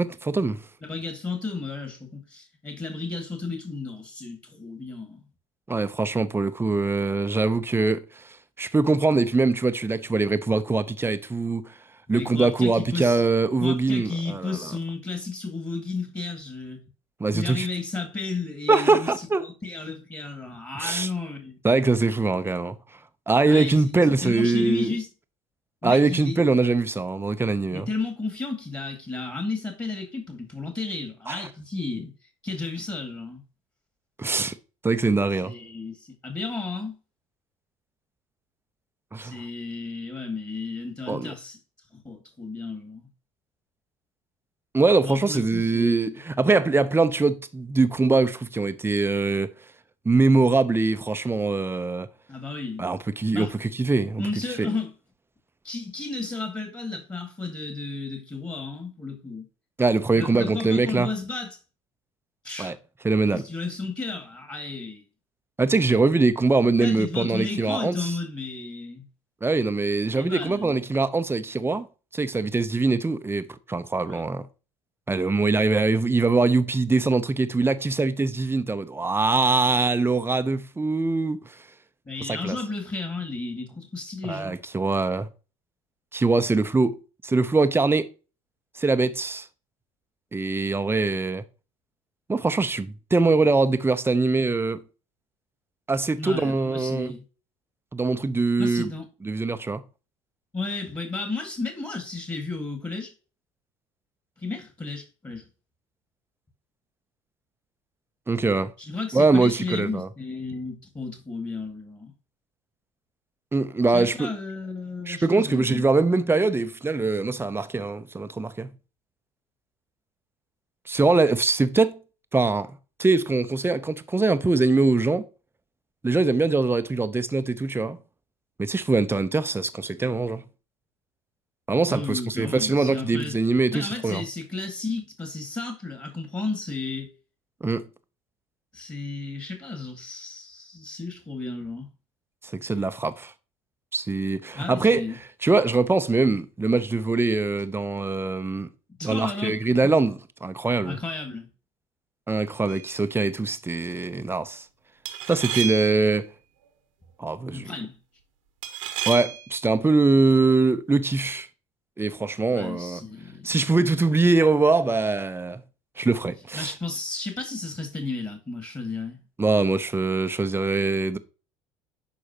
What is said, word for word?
Fantôme. La brigade fantôme, voilà, je suis con. Avec la brigade fantôme et tout. Non, c'est trop bien. Ouais, franchement, pour le coup, euh, j'avoue que je peux comprendre. Et puis même, tu vois, tu, là que tu vois les vrais pouvoirs de Kurapika et tout. Le Ouais, combat Kurapika qui Kurapika pose, euh, Kurapika Uvogin. qui Ah là pose là. son classique sur Uvogin, frère. Je... Ouais, Il surtout que arrive avec sa pelle et il réussit à enterre le frère. Genre, ah non, mais... c'est vrai que ça c'est fou, hein, quand même, hein. Arriver Ah, avec il- une c'est pelle, c'est tellement chez lui, c'est. juste. Arriver Mec, avec une il pelle, est, on n'a jamais vu ça, hein, dans aucun anime, il est hein. tellement confiant qu'il a, qu'il a ramené sa pelle avec lui pour, pour l'enterrer. Genre, arrête, pitié. Qui a déjà vu ça, genre? C'est vrai que c'est une dinguerie, hein. C'est c'est aberrant, hein. C'est. Ouais, mais Hunter x Oh, Hunter, non. c'est trop, trop bien, genre. Ouais, non, Genre, franchement, pour c'est le coup, c'est. des... Après, il y, a il y a plein de, tu vois, de combats, je trouve, qui ont été euh, mémorables et franchement, euh, Ah bah oui. bah, on peut, ki- on peut Bah, que kiffer, on peut on ne que se. kiffer. Qui, qui ne se rappelle pas de la première fois de, de, de Killua, hein, pour le coup? Ah, le premier La combat première contre fois les quand mecs, on le voit là, se battre, ouais, qu'est-ce phénoménal. qui lui reste son cœur? Ah, ouais. Ah, tu sais que j'ai revu des combats en mode Là, t'es même devant pendant ton les écran Chimera et Ants. t'es en mode, mais. Ah oui, non, mais j'ai C'est revu des combats pendant mal. les Chimera Ants avec Killua, tu sais, avec sa vitesse divine et tout, et pff, c'est incroyable, Ouais. hein. Allez, au moment où il arrive, à- il va voir Youpi, il descend dans le truc et tout, il active sa vitesse divine, t'es en mode, waouh, l'aura de fou! Bah, C'est il est ça classe. injouable, le frère, hein. Il est, il est trop trop stylé, genre. Ah, Killua, euh, Killua, c'est le flow. C'est le flow incarné. C'est la bête. Et en vrai, euh, moi franchement, je suis tellement heureux d'avoir découvert cet animé euh, assez tôt dans Ouais, moi, mon, c'est. dans mon truc Moi, c'est de, dans. de visionnaire, tu vois. Ouais, bah, bah, moi, c'est- même moi, si je l'ai vu au collège. Primaire? Collège. Collège. Donc, euh, Je crois que c'est ouais, moi collège que aussi, je l'ai collège, vu. là. C'est trop trop bien, genre. Hmm, bah, je peux, Franchement, euh, je peux comprendre parce que j'ai vu la même, même période et au final, euh, moi, ça m'a marqué, hein, ça m'a trop marqué. C'est vraiment la- c'est peut-être, enfin, tu sais, ce qu'on conseille, quand tu conseilles un peu aux animés aux gens, les gens, ils aiment bien dire genre, des trucs genre Death Note et tout, tu vois. Mais tu sais, je trouve Hunter x Hunter, ça se conseille tellement, genre. Vraiment, ça peut se Euh, conseiller clairement, facilement à des c'est gens qui débutent les après. animés et tout, Ouais, en c'est fait, trop c'est bien. c'est classique, c'est pas- c'est simple à comprendre, c'est. Hmm. C'est. Je sais pas, genre, c'est je trouve bien, genre. C'est que c'est de la frappe. C'est... Ah oui, Après, c'est. tu vois, je repense, mais même le match de volley euh, dans, euh, dans Oh là l'arc euh, là, Grid Island, incroyable. incroyable. Incroyable avec Hisoka et tout, c'était... Non, c'est- ça, c'était le... Oh, bah, Le je- prime. ouais, c'était un peu le... le kiff. Et franchement, Ouais, euh, c'est. si je pouvais tout oublier et revoir, bah, je le ferais. Bah, je pense. Je sais pas si ce serait cet animé-là que moi je choisirais. Bah, moi, je je choisirais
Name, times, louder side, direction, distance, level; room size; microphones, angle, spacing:
voice 1, 0.0-0.6 5.7-11.7 12.1-14.6 17.2-17.7 18.7-19.5 20.8-21.1 21.6-22.8 23.3-24.9 25.8-27.9 31.3-31.5 34.2-34.6 34.8-35.5 39.1-39.3 41.1-41.3 44.7-49.5 50.0-52.1 52.8-54.2 54.6-54.7 59.8-61.1 62.6-62.8 63.0-63.4 65.6-68.2 69.4-71.9 72.1-74.5 75.1-81.6 82.2-82.6 84.2-85.3 86.1-87.0 87.2-88.1 88.7-89.5 90.3-91.4 92.3-94.8 95.9-97.1 97.9-98.9 99.2-99.8 108.3-108.7 109.1-110.1 113.5-114.3 115.1-118.7 120.9-122.0 122.3-125.3 126.0-128.0 128.6-130.4 131.7-134.2 137.6-137.8 142.4-143.3 143.9-145.1 145.4-148.7 149.0-151.0 152.3-154.7 155.3-156.3 157.2-157.7 159.1-161.5 162.0-163.0 163.4-165.6 166.0-166.7 169.4-171.2, right 3 dB, 15° right, 0.7 m, -23 dB
voice 2, 0.8-5.2 12.1-13.2 13.6-16.8 17.3-21.6 23.4-25.1 25.8-26.4 27.7-32.1 32.4-33.4 35.4-37.0 39.2-41.6 41.9-43.1 45.0-46.1 52.3-52.9 53.3-53.5 54.2-54.9 55.6-59.5 60.1-61.6 62.4-62.7 63.3-65.0 66.8-69.1 70.1-70.8 74.0-74.2 82.1-84.6 96.2-97.2 98.6-99.1 100.5-103.1 104.4-105.4 108.8-112.1 113.9-115.9 131.9-133.4 133.7-137.1 138.7-141.9 144.5-145.2 149.0-149.6 150.8-151.5 157.5-158.0 162.5-163.6 166.5-169.2, left 3 dB, 20° left, 2.2 m, -33 dB
sound 1, 152.7-153.0 155.1-156.1 158.6-159.5, right 10 dB, 75° right, 1.3 m, -31 dB
11.0 x 4.7 x 2.9 m
hypercardioid pair, 65°, 17 cm